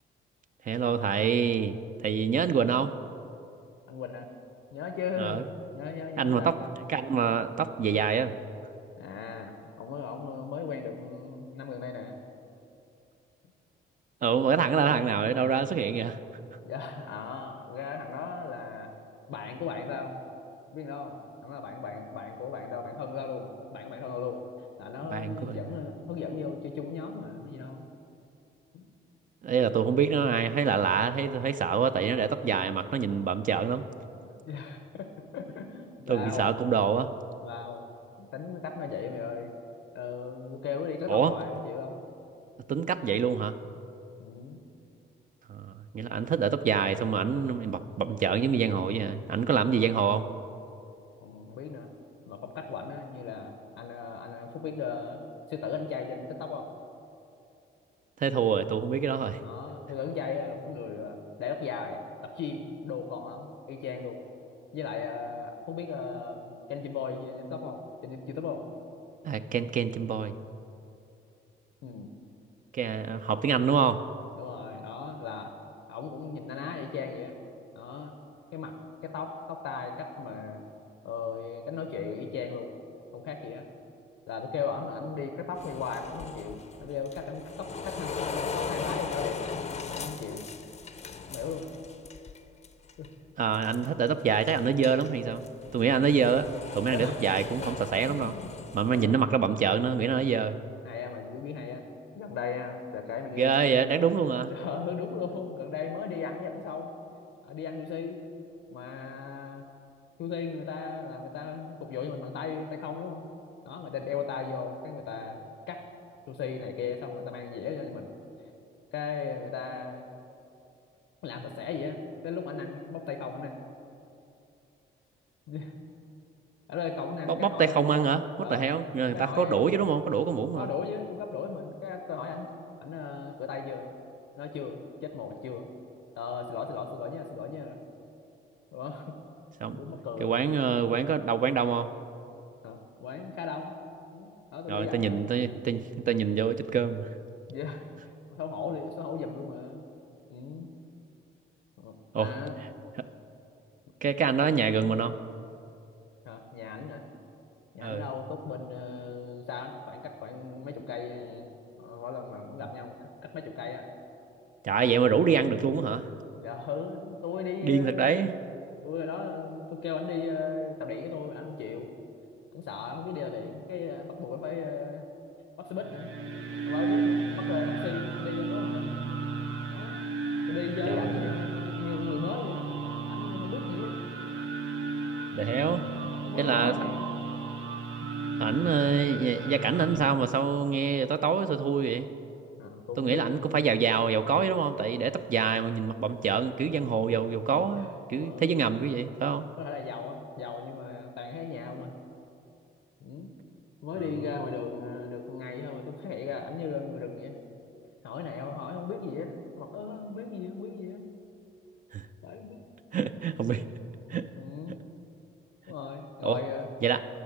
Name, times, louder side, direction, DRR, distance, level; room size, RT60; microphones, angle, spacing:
voice 1, 0.7-2.9 5.2-5.4 6.2-6.5 6.9-8.3 14.2-16.2 25.1-25.6 29.4-33.8 36.1-37.1 41.1-41.3 42.7-43.6 45.5-50.3 58.2-59.4 69.2-70.3 72.7-74.0 93.4-95.4 95.7-98.3 98.7-100.6 103.4-104.5 127.3-128.2 128.5-130.7 139.6-139.8 140.2-141.9 144.7-147.1 152.1-152.3 154.0-155.2 157.8-158.1 164.6-166.1 167.6-168.3 180.9-181.1 185.3-185.9 186.4-186.7 188.4-192.1 193.0-199.4 211.9-212.1 212.9-213.6 214.1-214.3 216.2-216.4 216.8-217.0, right 7 dB, 40° right, 12 dB, 0.5 m, -26 dB
voice 2, 3.9-4.3 4.7-5.4 5.7-6.7 9.0-12.2 16.6-18.9 19.3-20.1 20.7-24.4 24.8-27.9 28.7-28.8 34.2-36.5 37.4-37.8 38.2-39.5 39.9-42.0 44.2-44.6 51.2-51.9 52.3-55.2 55.5-56.7 59.4-64.2 64.7-68.7 71.8-72.1 74.4-75.5 75.9-77.3 77.7-78.1 78.5-78.7 79.0-80.6 81.0-82.7 83.1-83.6 84.3-89.4 89.9-90.4 91.3-91.7 93.0-93.1 96.9-97.2 98.0-99.2 100.8-101.9 102.1-103.6 104.5-106.9 107.4-108.2 108.7-109.6 110.2-113.2 113.7-115.4 115.7-115.8 116.3-118.1 118.9-120.1 121.2-123.6 125.5-125.7 126.7-127.9 128.4-128.7 129.1-129.7 130.5-132.5 132.8-133.9 134.4-135.6 136.2-137.8 138.7-139.1 139.7-140.4 142.6-143.7 144.1-145.2 147.5-149.8 150.3-150.7 151.8-152.6 156.3-157.0 157.7-161.5 161.8-163.0 163.2-163.8 166.3-168.2 168.8-171.9 172.5-175.0 175.6-176.1 176.7-178.9 179.7-180.0 180.5-182.6 183.1-184.0 185.6-187.1 192.6-193.4 197.7-197.9 198.2-198.6 199.6-201.9 203.0-203.3 203.8-207.4 208.0-211.1 212.2-212.6 214.1-214.8 215.7-216.7, left 6 dB, 85° left, 6 dB, 0.7 m, -36 dB
sound 1, 85.6-92.4 92.6-93.1 93.5-94.1 94.5-99.1, left 5 dB, 35° left, 0.5 m, -38 dB
sound 2, 175.7-190.0, right 4 dB, 85° right, 0.9 m, -33 dB
9.9 x 6.2 x 7.4 m, 2.7 s
cardioid pair, 90°, 20 cm